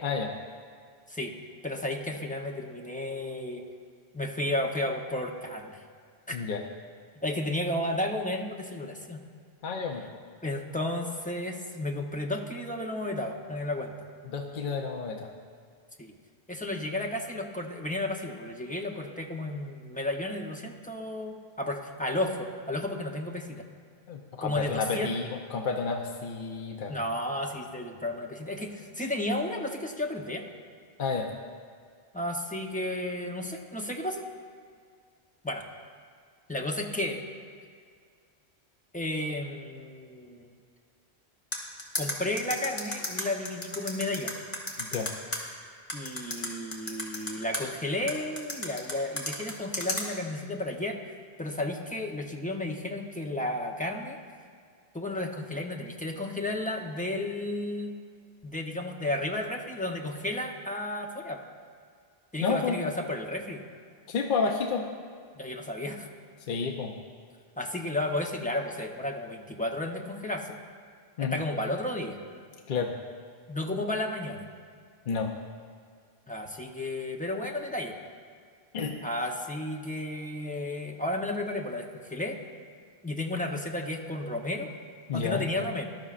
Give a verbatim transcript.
Ah, ya. Sí, pero sabéis que al final me terminé, me fui a, fui a por carne. Ya. Es que tenía como, andaba con ánimo de celebración. Ah, yo mismo. Entonces me compré dos kilitos de lomo vetado en la cuenta. Dos kilos de lomo vetado. Sí. Eso los llegué a la casa y los corté. Venía de pasillo. Los llegué y los corté como en medallones de doscientos apro- al ojo. Al ojo porque no tengo pesita. Como de Cómprate una doscientos. pepita, cómprate una pesita. No, sí, de comprarme una pesita. Es que sí tenía una, pero sí que se yo a perder. Ah, ya. Así que no sé, no sé qué pasa. Bueno, la cosa es que eh, compré la carne y la dividí como en medallones. Ya. Y la congelé ya, ya, y dejé descongelarme la carnecita para ayer. Pero sabéis que los chiquillos me dijeron que la carne, tú cuando la descongeláis no tenéis que descongelarla del, de, digamos, de arriba del refri, de donde congela afuera. Tiene que, No, tiene que pues. pasar por el refri. Sí, pues abajito. Ya yo no sabía. Sí, pues. Así que lo hago eso y claro, pues se demora como veinticuatro horas en descongelarse. Está como Ujú. para el otro día, Claro. no como para la mañana. No. Así que, pero bueno, detalle. Así que ahora me la preparé, pues la descongelé y tengo una receta que es con romero, aunque no Ya. tenía romero.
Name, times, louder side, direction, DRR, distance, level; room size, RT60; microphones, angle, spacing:
voice 1, 0.0-0.3 6.3-6.6 9.6-10.1 14.2-15.3 24.1-27.0 31.0-31.3 44.8-45.1 62.4-62.8 64.1-64.9 66.5-66.9 71.2-71.4 72.7-72.9 75.1-75.3 78.7-79.0 85.1-85.5, left 5 dB, 55° left, 2 dB, 0.8 m, -30 dB
voice 2, 1.6-3.6 4.1-5.8 6.3-6.4 7.2-9.2 9.9-10.1 10.4-13.9 16.0-16.1 16.5-23.6 24.4-25.2 26.9-30.5 32.1-34.3 35.4-35.6 36.5-37.2 38.9-40.6 42.0-44.4 45.9-51.0 51.4-54.2 54.9-58.0 58.4-61.4 62.3-63.6 65.3-65.9 67.6-70.6 71.2-72.2 73.5-74.5 76.3-78.0 79.0-82.4 83.0-84.7 85.1-85.8, left 1 dB, 10° left, 1 dB, 0.7 m, -33 dB
sound 1, 41.5-45.4 45.9-47.6 48.1-50.0, left 1 dB, 30° left, 1.7 m, -32 dB
18.0 x 12.0 x 2.5 m, 2.1 s
omnidirectional pair, 1.1 m